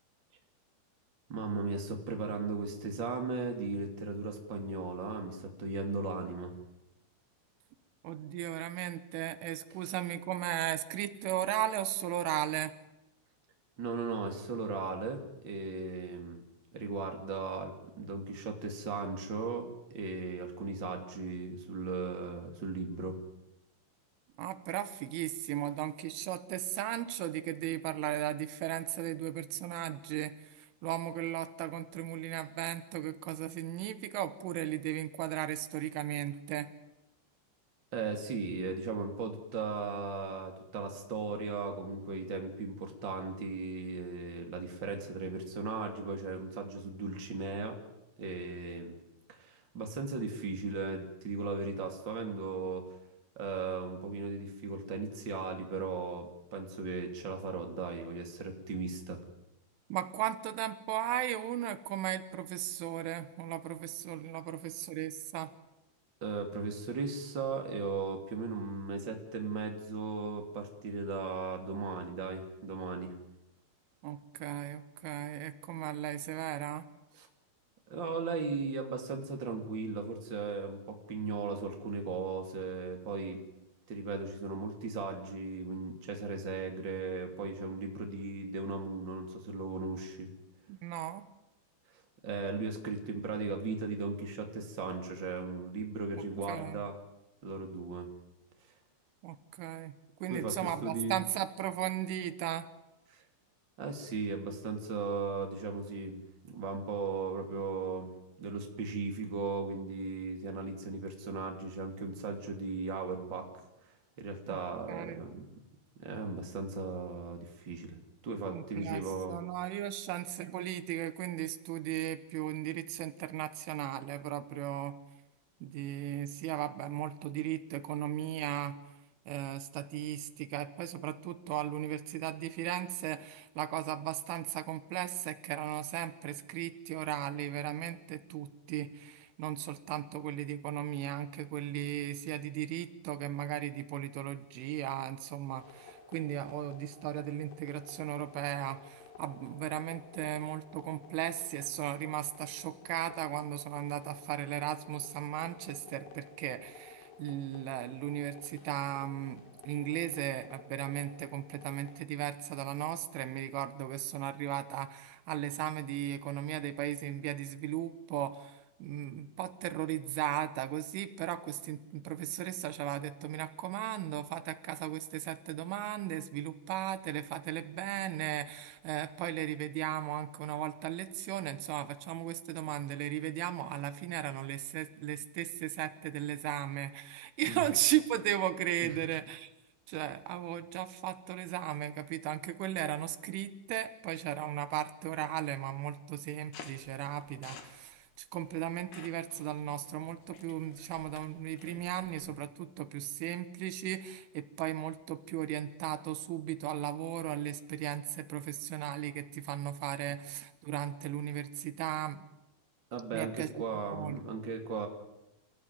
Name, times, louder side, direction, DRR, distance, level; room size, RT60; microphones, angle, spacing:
voice 1, 1.3-6.5 13.8-16.4 16.7-23.2 37.9-47.8 48.2-48.9 49.3-52.8 53.4-59.2 66.2-73.1 77.2-77.3 77.9-83.4 83.9-90.3 92.2-96.9 97.4-98.1 100.3-101.2 103.1-103.2 103.8-106.2 106.5-108.1 108.4-113.5 114.2-115.5 116.0-118.0 118.2-119.4 187.5-187.6 188.8-188.9 212.9-214.9, right 4 dB, 30° right, 3 dB, 2.6 m, -37 dB
voice 2, 8.0-12.7 24.4-36.8 59.9-65.5 74.0-76.9 90.7-91.3 96.2-96.8 99.2-100.0 100.2-102.7 114.5-114.6 114.9-115.3 118.5-119.0 119.3-125.0 125.6-128.8 129.3-189.5 189.9-212.2 213.1-213.5 213.9-214.2, right 13 dB, 85° right, 12 dB, 3.7 m, -36 dB
sound 1, 145.5-162.0, left 5 dB, 90° left, 5.7 m, -54 dB
sound 2, 196.5-202.4, left 7 dB, 55° left, 2.7 m, -52 dB
28.0 x 16.5 x 9.4 m, 0.95 s
omnidirectional pair, 5.5 m